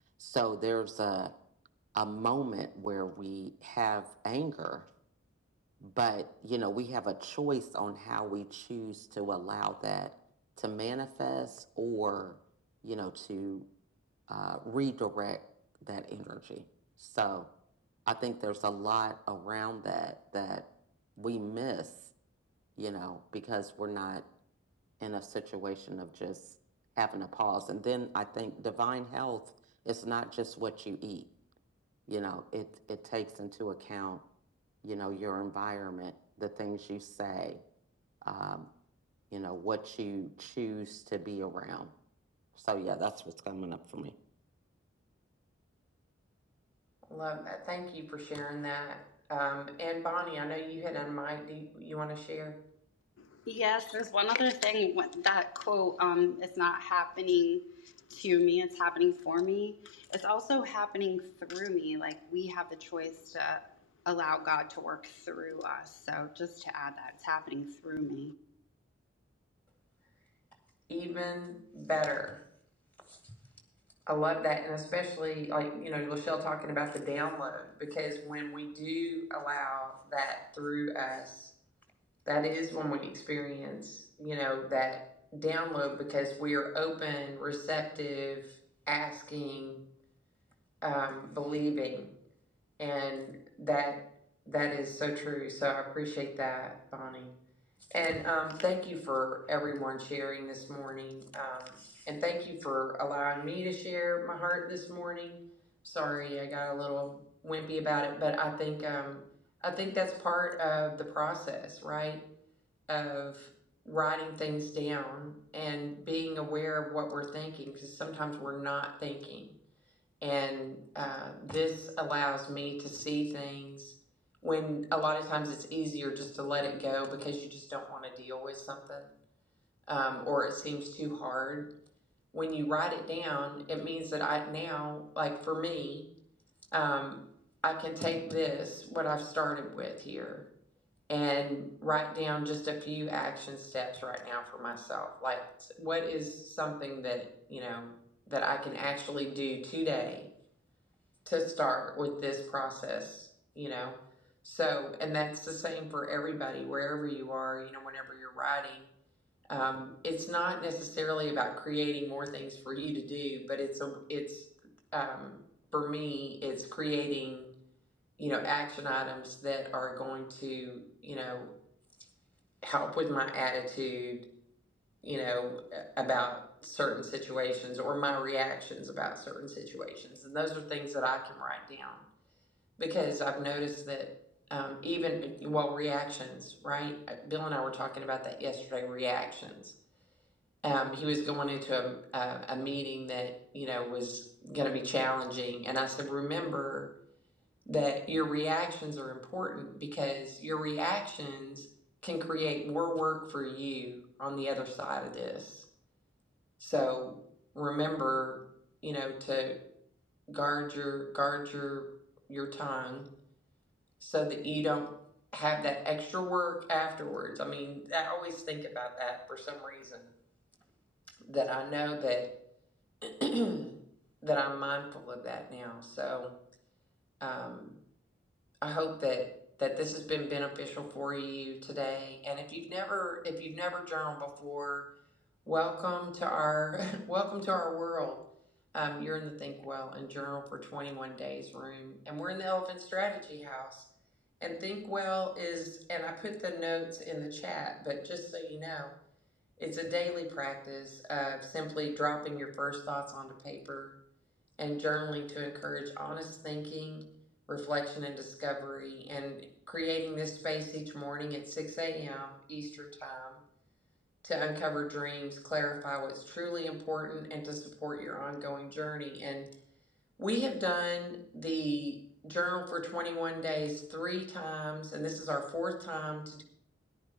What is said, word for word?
So there's a a moment where we have anger, but you know, we have a choice on how we choose to allow that to manifest or, you know, to uh, redirect that energy. So I think there's a lot around that that we miss, you know, because we're not in a situation of just having a pause. And then I think divine health is not just what you eat. You know, it, it takes into account, you know, your environment, the things you say, um, you know, what you choose to be around. So yeah, that's what's coming up for me. Love that. Thank you for sharing that. Um, and Bonnie, I know you hit on Mike. Do you, you want to share? Yes, there's one other thing with that quote, um, it's not happening to me, it's happening for me. It's also happening through me. Like, we have the choice to allow God to work through us. So just to add that, it's happening through me. Even better. I love that. And especially, like, you know, Lachelle talking about the download, because when we do allow that through us, that is when we experience, you know, that download, because we are open, receptive, asking, um, believing. And that that is so true. So I appreciate that, Bonnie. And um, thank you for everyone sharing this morning. Um, and thank you for allowing me to share my heart this morning. Sorry, I got a little wimpy about it, but I think um, I think that's part of the process, right? Of writing things down and being aware of what we're thinking, because sometimes we're not thinking. And uh, this allows me to see things when a lot of times it's easier just to let it go because you just don't want to deal with something, um, or it seems too hard. When you write it down, it means that I now, like for me, um, I can take this, what I've started with here, and write down just a few action steps right now for myself. Like, what is something that, you know, that I can actually do today to start with this process, you know? So, and that's the same for everybody, wherever you are, you know, whenever you're writing. Um, it's not necessarily about creating more things for you to do, but it's, a, it's um, for me, it's creating, you know, action items that are going to, you know, help with my attitude, you know, about certain situations, or my reactions about certain situations. And those are things that I can write down, because I've noticed that um, even, well, reactions, right? Bill and I were talking about that yesterday, reactions. Um, he was going into a, a, a meeting that, you know, was going to be challenging. And I said, remember that your reactions are important, because your reactions can create more work for you on the other side of this. So remember, you know, to guard your, guard your, your tongue so that you don't have that extra work afterwards. I mean, I always think about that for some reason, that I know that, that I'm mindful of that now. So, um, I hope that, that this has been beneficial for you today. And if you've never, if you've never journaled before, welcome to our, welcome to our world. Um, you're in the Think Well and Journal for twenty-one Days room, and we're in the Elephant Strategy House. And Think Well is, and I put the notes in the chat, but just so you know, it's a daily practice of simply dropping your first thoughts onto paper and journaling to encourage honest thinking, reflection, and discovery, and creating this space each morning at six a.m. Eastern Time to uncover dreams, clarify what's truly important, and to support your ongoing journey. And we have done the Journal for twenty-one Days three times, and this is our fourth time to,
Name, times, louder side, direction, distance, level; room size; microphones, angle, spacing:
voice 1, 0.2-1.3 1.9-4.9 5.8-10.1 10.6-12.4 12.8-13.6 14.3-15.4 15.9-16.7 17.0-17.5 18.1-20.6 21.2-21.9 22.8-24.2 25.0-26.4 27.0-29.4 29.9-31.2 32.1-34.2 34.8-37.6 38.2-38.7 39.3-41.9 42.6-44.1, right 5 dB, 40° right, 0.4 m, -36 dB
voice 2, 47.1-49.0 49.3-52.5 70.9-72.4 73.1-73.2 74.1-81.5 82.3-88.6 88.9-89.8 90.8-92.1 92.8-94.0 94.5-97.3 97.9-105.4 105.8-109.2 109.6-112.2 112.9-113.5 113.9-119.5 120.2-123.9 124.4-129.1 129.9-131.7 132.3-136.0 136.7-137.2 137.6-140.5 141.1-147.9 148.3-150.3 151.3-153.3 153.6-154.0 154.4-158.9 159.5-164.5 164.9-165.4 165.7-167.5 168.2-171.5 172.6-174.2 175.0-182.0 182.8-184.1 184.5-189.7 190.6-196.9 197.7-201.7 202.0-205.6 206.6-207.2 207.5-208.4 208.8-209.6 210.3-211.9 212.3-213.1 214.0-214.9 215.3-220.1 221.3-222.3 223.0-223.8 224.2-226.3 227.2-227.7 228.6-229.3 229.6-234.8 235.5-238.2 238.7-243.8 244.4-248.9 249.6-253.9 254.6-257.1 257.5-263.4 264.2-269.5 270.2-276.4, equal, 10° left, 2.1 m, -35 dB
voice 3, 53.5-57.6 58.1-63.6 64.1-68.3, left 6 dB, 85° left, 0.6 m, -31 dB
13.5 x 11.0 x 4.7 m
head